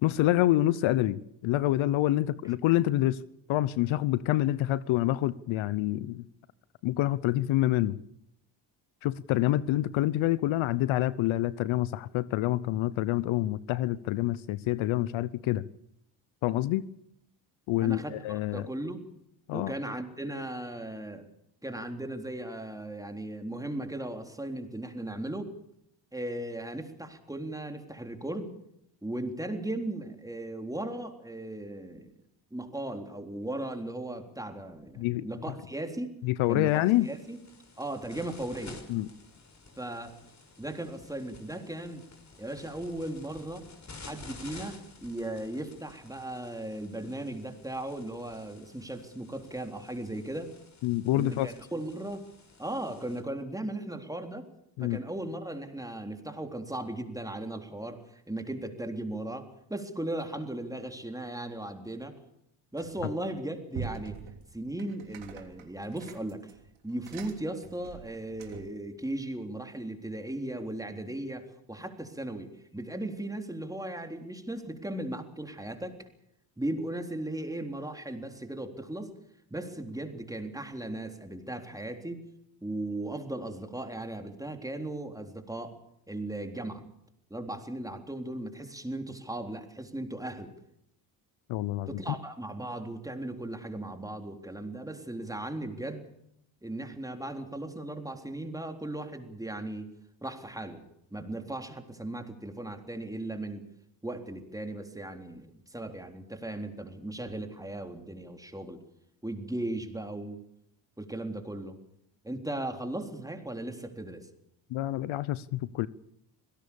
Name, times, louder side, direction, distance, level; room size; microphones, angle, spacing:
voice 1, 0.0-3.2 3.5-6.3 6.8-8.0 9.0-15.6 16.4-16.8 17.7-18.7 19.5-19.7 35.0-35.3 36.2-37.1 38.9-39.1 50.8-51.5 54.8-55.0 91.5-92.0 114.7-115.9, left 15 dB, 75° left, 0.9 m, -27 dB
voice 2, 17.8-18.2 18.5-19.0 19.5-21.3 21.6-25.5 26.1-28.5 29.0-32.1 32.5-36.1 36.5-37.4 37.8-38.8 39.8-40.2 40.6-42.0 42.4-43.7 44.0-50.5 51.1-52.2 52.6-54.5 54.8-62.2 62.7-64.2 64.5-66.5 66.8-76.0 76.6-79.1 79.5-82.2 82.6-85.8 86.1-86.8 87.3-90.5 91.9-96.0 96.6-99.9 100.2-100.8 101.1-103.6 104.0-108.8 109.2-110.4 111.0-111.8 112.2-114.3, right 1 dB, 5° right, 3.7 m, -37 dB
sound 1, 36.7-53.2, left 3 dB, 35° left, 5.9 m, -52 dB
sound 2, 62.8-63.3 63.7-68.8, right 6 dB, 70° right, 3.3 m, -44 dB
25.5 x 17.5 x 7.0 m
supercardioid pair, 70°, 48 cm